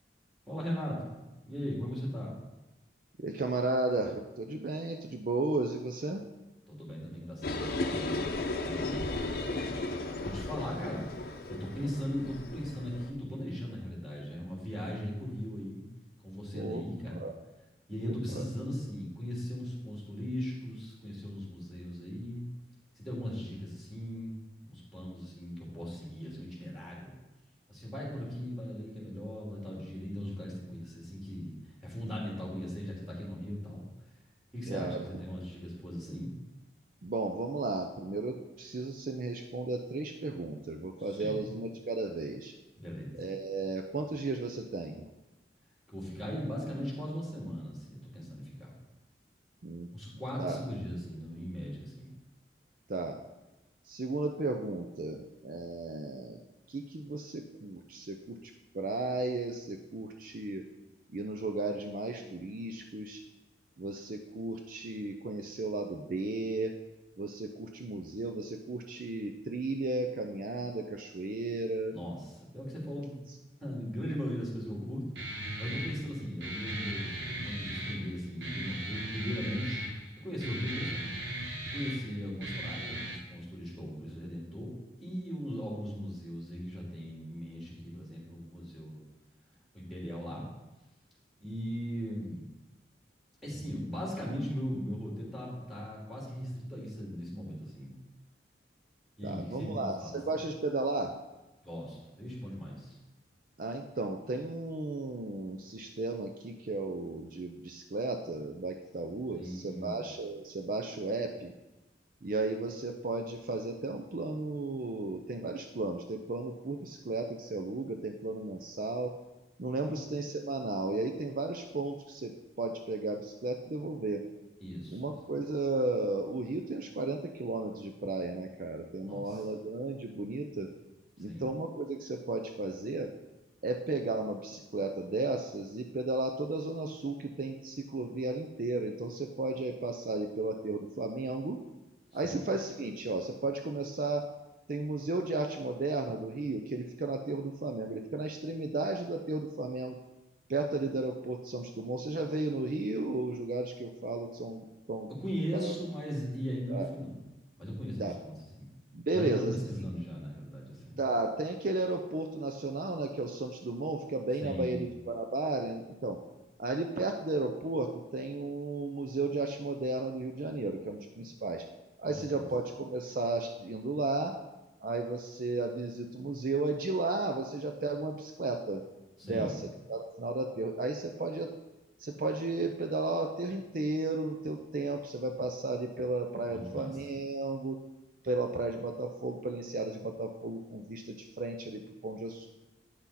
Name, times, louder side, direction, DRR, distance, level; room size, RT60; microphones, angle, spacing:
voice 1, 0.5-1.2 1.4-2.3 6.7-8.2 8.5-11.1 11.6-15.8 16.2-17.3 17.9-22.5 23.0-24.4 24.7-27.2 27.7-31.5 31.8-33.8 34.5-36.3 41.0-41.5 42.8-43.2 45.9-48.7 49.9-52.1 71.9-73.2 73.6-75.0 75.4-79.8 80.2-81.1 81.7-84.7 85.0-89.0 89.7-90.5 91.4-92.5 93.4-97.9 99.2-100.4 101.6-103.0 109.3-110.0 119.8-120.0 124.6-125.1 129.0-129.4 131.3-131.5 142.1-142.4 155.2-157.2 157.6-158.7 159.1-161.0 164.4-164.9 172.0-172.5 179.2-179.6 186.5-186.9, equal, ahead, -5 dB, 2.7 m, -38 dB
voice 2, 3.2-6.3 16.5-16.8 17.1-17.3 18.0-18.4 34.7-35.1 37.0-42.5 43.2-45.0 49.6-49.9 50.4-50.6 52.9-53.2 53.9-56.4 56.7-60.6 61.1-63.2 63.8-66.7 67.2-71.9 99.2-101.1 103.6-111.5 112.2-119.1 119.6-124.2 124.9-130.7 131.2-133.1 133.6-141.6 142.1-144.3 144.7-150.0 150.5-155.1 155.5-155.7 156.7-156.9 158.0-158.1 158.9-159.5 161.0-166.2 166.6-171.6 172.0-174.4 174.8-178.8 179.2-181.5 182.0-187.8 188.2-192.5, right 2 dB, 50° right, 4 dB, 0.5 m, -34 dB
sound 1, 7.4-13.1, left 2 dB, 55° left, 0.7 m, -35 dB
Guitar, 75.1-83.1, right 1 dB, 80° right, 1.4 m, -38 dB
9.5 x 6.0 x 4.2 m, 1.0 s
head